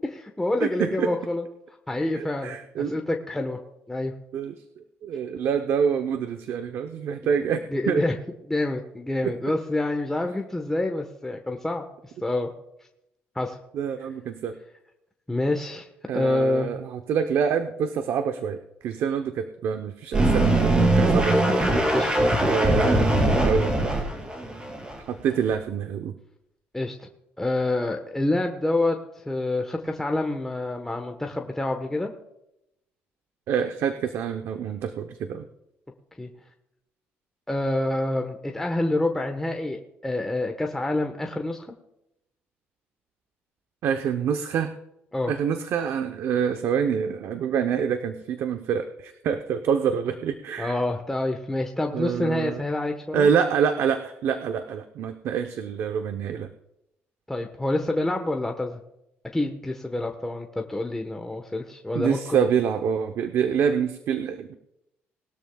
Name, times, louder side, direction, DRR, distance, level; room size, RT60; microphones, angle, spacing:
voice 1, 0.0-1.4 1.9-3.6 3.9-4.1 7.2-7.3 7.7-8.1 8.5-11.8 12.2-12.5 13.3-13.6 15.3-16.7 21.9-22.2 26.7-27.1 27.4-32.1 36.2-36.3 37.5-41.6 45.1-45.3 50.6-53.3 57.3-58.8 59.3-62.4, left 2 dB, 10° left, 3 dB, 1.2 m, -27 dB
voice 2, 0.6-1.1 2.1-3.0 4.3-4.5 5.0-8.0 9.2-9.3 13.7-14.5 16.1-21.6 22.4-24.1 25.1-26.1 33.5-35.4 43.8-44.7 45.3-50.8 51.9-52.6 53.1-56.5 61.9-64.5, right 7 dB, 70° right, 7 dB, 0.8 m, -26 dB
sound 1, 20.1-25.0 25.5-25.6, right 1 dB, 20° right, 3.5 m, -21 dB
20.5 x 12.5 x 2.4 m, 0.84 s
cardioid pair, 95°, 5 cm